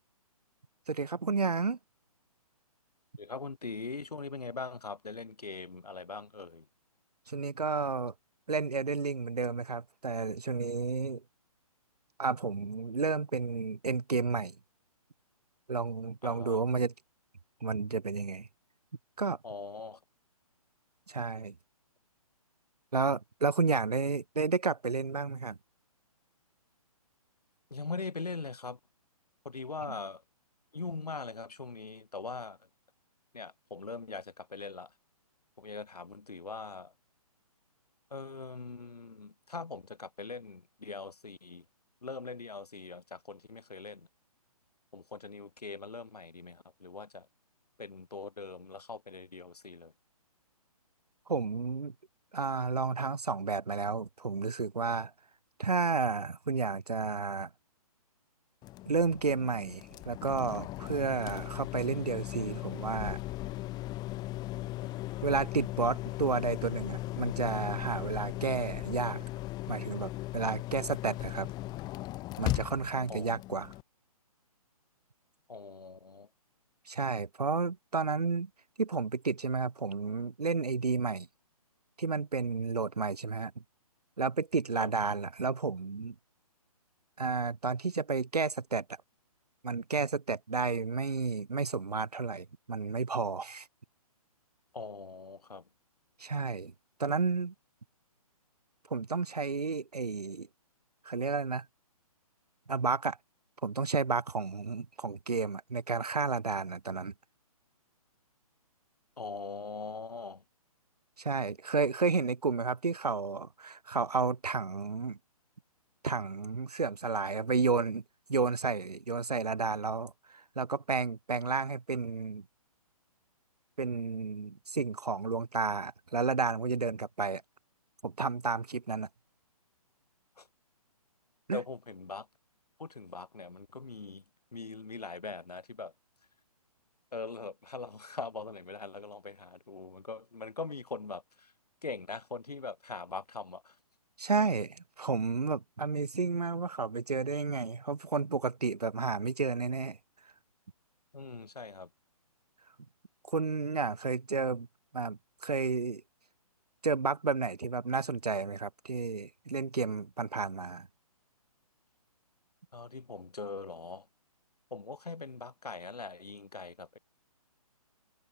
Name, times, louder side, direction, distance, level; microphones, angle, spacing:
voice 1, 0.9-1.8 7.3-8.1 8.5-11.2 12.2-14.6 15.7-16.9 17.6-18.5 19.2-19.4 21.1-21.5 22.9-25.6 51.3-51.9 52.3-55.1 55.6-57.5 58.9-63.2 65.2-69.2 69.7-71.5 72.4-73.7 76.9-78.5 78.8-81.3 82.0-83.5 84.2-86.2 87.2-88.9 89.6-93.7 96.2-96.7 97.0-97.5 98.9-100.5 101.1-101.7 102.7-103.2 103.6-107.1 111.2-115.2 116.0-118.0 118.3-122.4 123.8-127.4 128.0-129.1 131.5-131.6 144.2-150.0 153.3-154.7 154.9-156.0 156.8-160.9, right 4 dB, 90° right, 1.8 m, -31 dB
voice 2, 3.2-6.7 16.2-16.6 19.4-20.0 23.7-23.8 27.7-28.8 29.4-30.2 30.7-32.6 33.3-34.9 35.6-36.9 38.1-41.6 42.0-44.1 44.9-47.3 47.8-49.9 73.1-73.3 75.5-76.3 84.8-84.9 94.7-95.7 109.2-110.4 130.4-130.5 131.5-132.3 132.8-134.2 134.5-135.9 137.1-141.5 141.8-143.8 151.1-151.9 162.7-164.1 164.7-167.0, left 4 dB, 85° left, 6.6 m, -41 dB
sound 1, 58.6-73.8, left 17 dB, 20° left, 5.8 m, -38 dB
hypercardioid pair, 145°, 19 cm